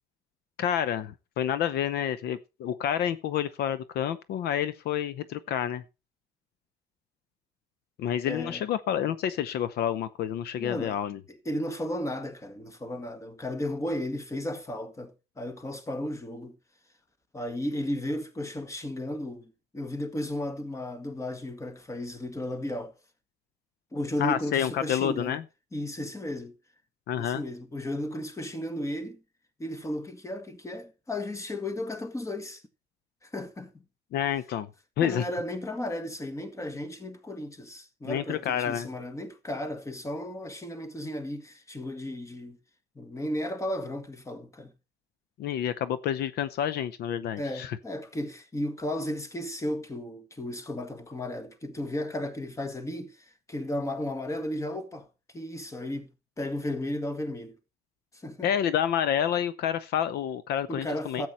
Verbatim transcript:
Cara, foi nada a ver, né? Ele- O cara empurrou ele fora do campo, aí ele foi retrucar, né? Mas ele não É, chegou a falar. Eu não sei se ele chegou a falar alguma coisa, eu não cheguei a ver mano, áudio. ele não falou nada, cara. Ele não falou nada. O cara derrubou ele, fez a falta. Aí o Klaus parou o jogo. Aí ele veio, e ficou cham- xingando. Eu vi depois uma, uma dublagem do cara que faz leitura labial. O jogador do Ah, sei, Corinthians um ficou cabeludo, xingando. né? Isso, esse mesmo. Esse Aham. mesmo. O jogador do Corinthians ficou xingando ele. Ele falou o que que é, o que que é. Aí o juiz chegou e deu cartão pros dois. É, então. Pois Mano, não é, era nem pra amarelo isso aí, nem pra gente, nem pro Corinthians. Não era nem pra pro ter cara, tido esse né? amarelo, nem pro cara. Foi só um xingamentozinho ali. Xingou de, de... Nem, nem era palavrão que ele falou, cara. E acabou prejudicando só a gente, na verdade. É, é, porque. E o Klaus, ele esqueceu que o, que o Escobar tava com amarelo. Porque tu vê a cara que ele faz ali, que ele dá uma- um amarelo, ele já, opa, que isso? Aí ele pega o vermelho e dá o vermelho. É, ele dá amarela e o cara fala, o cara do O Corinthians cara comenta.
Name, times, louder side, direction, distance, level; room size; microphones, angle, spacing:
voice 1, 0.6-5.8 8.0-11.2 24.2-25.4 27.1-27.4 34.1-34.7 35.0-35.2 38.0-38.9 45.4-47.8 58.4-61.3, left 9 dB, 70° left, 0.7 m, -29 dB
voice 2, 8.2-8.6 10.6-11.0 11.3-16.6 17.3-22.9 23.9-25.4 25.7-26.5 27.2-29.2 29.6-32.6 33.2-33.8 35.0-42.6 42.9-44.7 47.4-55.1 55.3-56.1 56.4-57.6 58.1-58.5 60.7-61.3, left 1 dB, 20° left, 1.7 m, -34 dB
13.0 x 8.0 x 4.2 m
cardioid pair, 110°, 17 cm